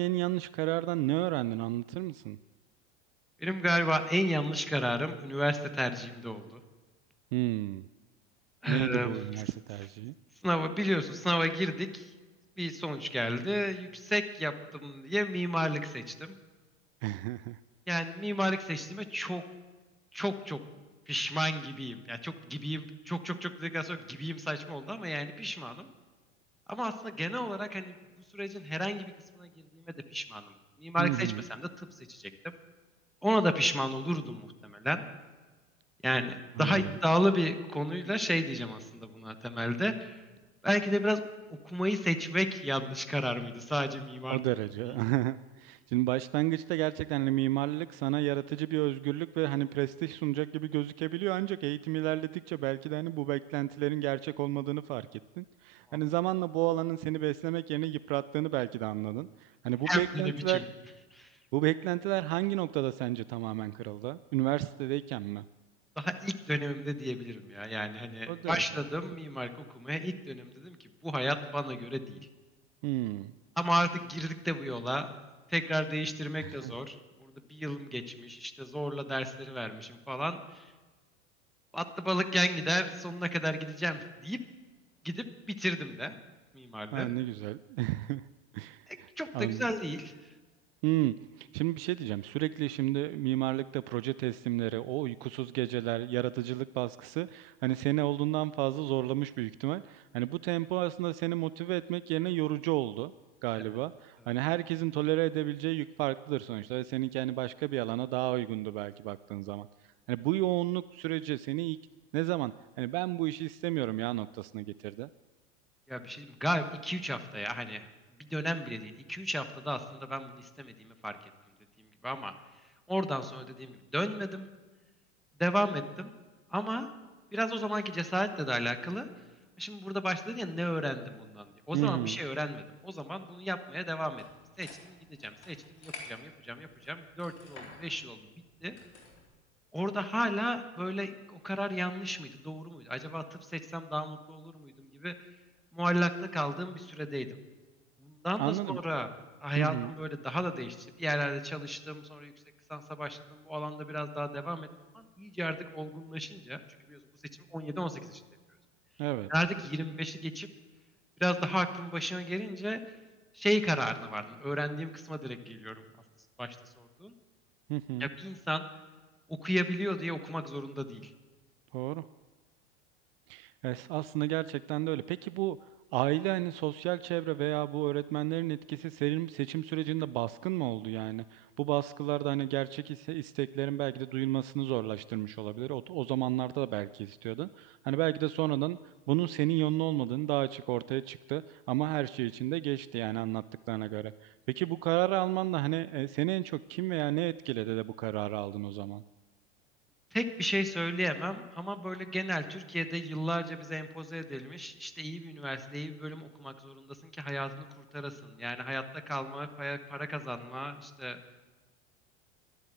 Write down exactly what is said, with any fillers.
En yanlış karardan ne öğrendin, anlatır mısın? Benim galiba en yanlış kararım üniversite tercihimde oldu. Hmm. Neydi bu üniversite tercihi? Sınava, biliyorsun sınava girdik. Bir sonuç geldi. Yüksek yaptım diye mimarlık seçtim. Yani mimarlık seçtiğime çok çok çok pişman gibiyim. Yani çok gibiyim, çok çok çok dedikten sonra gibiyim saçma oldu ama yani pişmanım. Ama aslında genel olarak hani bu sürecin herhangi bir kısmına girdiğime de pişmanım. Mimarlık seçmesem de tıp seçecektim. Ona da pişman olurdum muhtemelen. Yani daha iddialı bir konuyla şey diyeceğim aslında buna temelde. Belki de biraz okumayı seçmek yanlış karar mıydı? Sadece mimarlık. O derece. Şimdi başlangıçta gerçekten hani mimarlık sana yaratıcı bir özgürlük ve hani prestij sunacak gibi gözükebiliyor, ancak eğitim ilerledikçe belki de hani bu beklentilerin gerçek olmadığını fark ettin. Hani zamanla bu alanın seni beslemek yerine yıprattığını belki de anladın. Hani bu beklentiler bu beklentiler hangi noktada sence tamamen kırıldı? Üniversitedeyken mi? Daha ilk dönemimde diyebilirim ya. Yani hani başladım mimarlık okumaya, ilk dönem dedim ki bu hayat bana göre değil. Hmm. Ama artık girdik de bu yola. Tekrar değiştirmek de zor. Burada bir yılım geçmiş, işte zorla dersleri vermişim falan. Battı balık yan gider, sonuna kadar gideceğim deyip gidip bitirdim de mimarda. Ha, ne güzel. Çok da güzel değil. Hmm. Şimdi bir şey diyeceğim. Sürekli şimdi mimarlıkta proje teslimleri, o uykusuz geceler, yaratıcılık baskısı hani seni olduğundan fazla zorlamış büyük ihtimal. Hani bu tempo aslında seni motive etmek yerine yorucu oldu galiba. Hani herkesin tolere edebileceği yük farklıdır sonuçta ve seninki hani başka bir alana daha uygundu belki baktığın zaman. Hani bu yoğunluk süreci seni ilk ne zaman hani ben bu işi istemiyorum ya noktasına getirdi? Ya bir şey diyeyim, galiba iki üç hafta ya hani bir dönem bile değil. iki üç haftada aslında ben bunu istemediğimi fark ettim dediğim gibi ama oradan sonra dediğim gibi dönmedim. Devam ettim ama biraz o zamanki cesaretle de alakalı. Şimdi burada başladın ya ne öğrendim bundan diye. O zaman hmm. bir şey öğrenmedim. O zaman bunu yapmaya devam ettim. Seçtim gideceğim, seçtim yapacağım, yapacağım, yapacağım. dört yıl oldu, beş yıl oldu, bitti. Orada hala böyle o karar yanlış mıydı, doğru muydu? Acaba tıp seçsem daha mutlu olur muydum gibi muallakta kaldığım bir süredeydim. Bundan Anladım. da sonra hayatım hmm. böyle daha da değişti. Bir yerlerde çalıştım, sonra yüksek lisansa başladım. Bu alanda biraz daha devam ettim. Ama iyice artık olgunlaşınca, çünkü biliyorsun bu seçimi on yedi on sekiz yaşında yapıyoruz. Evet. Artık yirmi beşi geçip biraz daha aklım başına gelince şey kararına vardım. Öğrendiğim kısma direkt geliyorum aslında başta sorduğun. Ya bir insan okuyabiliyor diye okumak zorunda değil. Doğru. Evet, aslında gerçekten de öyle. Peki bu aile, hani sosyal çevre veya bu öğretmenlerin etkisi seçim, seçim sürecinde baskın mı oldu yani? Bu baskılarda hani gerçek isteklerin belki de duyulmasını zorlaştırmış olabilir. O, o zamanlarda da belki istiyordun. Hani belki de sonradan bunun senin yolun olmadığını daha açık ortaya çıktı. Ama her şey için de geçti yani anlattıklarına göre. Peki bu kararı almanla hani e, seni en çok kim veya ne etkiledi de bu kararı aldın o zaman? Tek bir şey söyleyemem ama böyle genel Türkiye'de yıllarca bize empoze edilmiş işte iyi bir üniversite, iyi bir bölüm okumak zorundasın ki hayatını kurtarasın. Yani hayatta kalma, para kazanma, işte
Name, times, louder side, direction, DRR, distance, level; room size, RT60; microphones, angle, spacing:
voice 1, 0.0-2.4 7.3-7.8 8.7-10.1 17.0-17.6 31.0-31.4 36.6-36.9 44.3-60.7 61.5-65.4 68.3-68.6 72.8-73.3 76.4-76.7 86.9-88.2 88.5-89.7 90.8-103.1 103.4-109.7 110.1-111.8 112.1-115.1 131.7-132.2 148.4-148.8 149.6-149.9 159.0-159.3 167.7-168.1 171.7-172.0 173.3-175.6 175.9-188.8 189.1-199.0, right 18 dB, 55° right, 18 dB, 0.4 m, -32 dB
voice 2, 3.4-6.6 8.6-9.2 10.4-12.1 12.6-16.4 17.9-19.4 20.1-20.6 21.1-25.9 26.7-27.9 28.3-30.5 30.8-32.3 33.2-35.0 36.0-40.2 40.6-41.2 41.5-44.4 44.8-44.9 59.8-60.6 61.1-61.3 66.0-72.2 73.6-75.1 75.5-80.7 81.7-84.4 85.0-86.1 86.5-87.1 88.9-90.1 115.9-117.9 118.2-121.2 122.0-122.3 122.9-124.5 125.4-126.1 126.5-126.9 127.3-129.1 129.6-134.2 134.6-138.2 138.6-138.8 139.7-145.1 145.7-147.3 148.0-149.1 149.4-152.3 152.7-154.7 154.9-156.6 156.9-157.0 157.5-158.2 159.3-160.5 161.2-162.8 163.3-165.8 166.4-167.1 168.0-168.6 169.3-171.1 200.1-211.2, equal, ahead, 7 dB, 1.1 m, -33 dB
sound 1, 134.0-139.3, left 3 dB, 75° left, 3.8 m, -51 dB
11.5 x 11.5 x 7.6 m, 1.3 s
hypercardioid pair, 95°, 34 cm